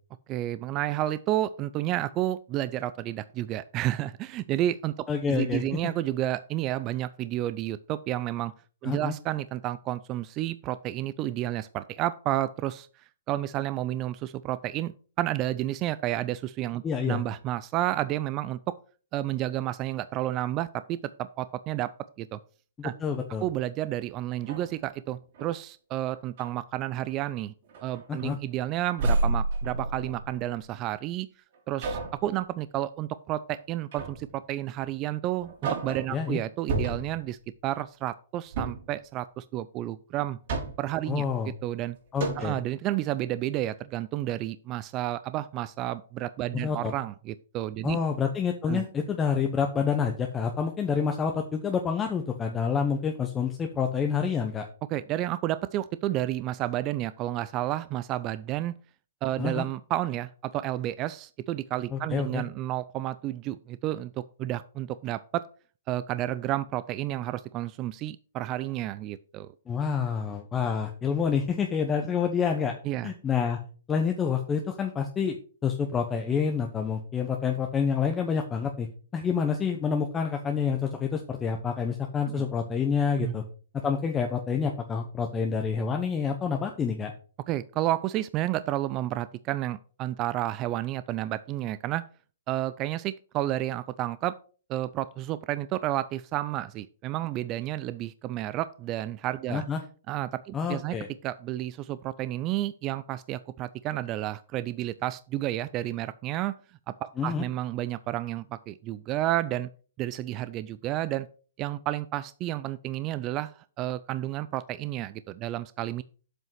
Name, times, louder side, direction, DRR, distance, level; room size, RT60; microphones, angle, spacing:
voice 1, 0.3-8.5 8.8-12.9 13.3-18.8 19.1-21.9 22.2-22.4 22.8-22.9 23.4-27.5 27.8-31.3 31.7-37.4 37.6-40.4 40.8-42.0 42.4-48.0 48.7-48.8 54.9-58.7 59.2-65.5 65.9-69.5 72.8-73.1 82.3-82.4 83.2-83.4 87.5-92.0 92.5-94.4 94.7-99.6 100.1-101.0 101.2-106.6 106.9-109.7 110.0-111.3 111.6-116.0, right 14 dB, 30° right, 15 dB, 0.3 m, -31 dB
voice 2, 5.1-5.6 8.8-9.1 16.8-17.2 22.8-23.5 28.1-28.4 36.1-36.4 41.1-41.5 42.1-42.6 46.5-46.9 47.8-54.6 59.4-59.6 61.9-62.4 69.7-72.7 73.0-73.6 73.9-75.4 75.6-78.9 79.1-83.4 83.8-87.1 99.5-99.8 100.5-101.1 107.2-107.4, left 6 dB, 15° left, 4 dB, 0.9 m, -28 dB
sound 1, 24.3-25.6 26.1-26.5 27.1-27.3 27.7-28.6 28.9-30.5 31.8-32.3 33.9-34.3 34.8-34.9 35.4-36.2 36.7-37.3 38.5-39.0 40.1-41.0 41.7-41.8 42.2-42.7, right 2 dB, 55° right, 4.3 m, -31 dB
7.7 x 5.5 x 5.7 m, 0.40 s
hypercardioid pair, 150°, 0 cm